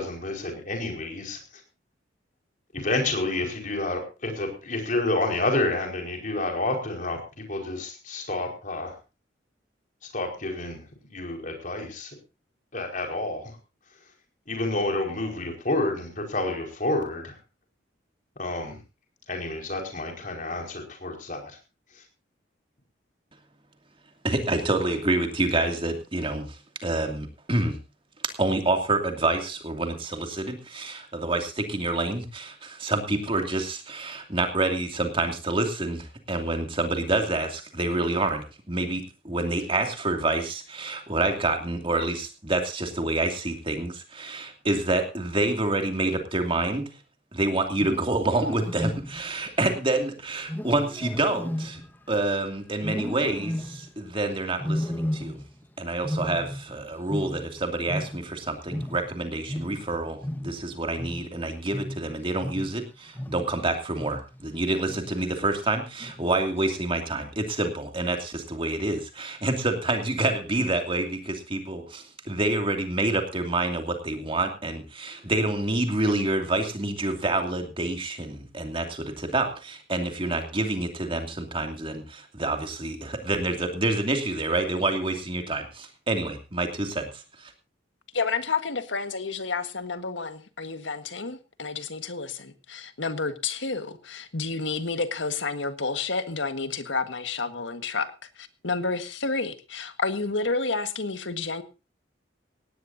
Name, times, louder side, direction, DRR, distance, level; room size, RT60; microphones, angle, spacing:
voice 1, 0.0-1.4 2.7-7.2 7.5-9.0 10.1-10.8 11.1-12.2 12.7-13.6 14.5-17.4 18.4-18.8 19.3-21.5, left 2 dB, 45° left, 2 dB, 4.9 m, -29 dB
voice 2, 24.2-27.8 28.2-46.9 47.3-51.8 52.1-55.4 55.8-87.5, right 2 dB, 30° right, 5 dB, 2.6 m, -27 dB
Wild animals, 47.7-49.4 50.5-52.3 52.8-54.0 54.6-55.6 55.9-58.4 58.7-63.6 64.0-64.4 64.8-65.3 66.0-66.4, left 1 dB, 10° left, 1.4 m, -34 dB
voice 3, 88.1-101.6, left 4 dB, 90° left, 9 dB, 1.6 m, -30 dB
18.5 x 17.0 x 2.8 m, 0.31 s
head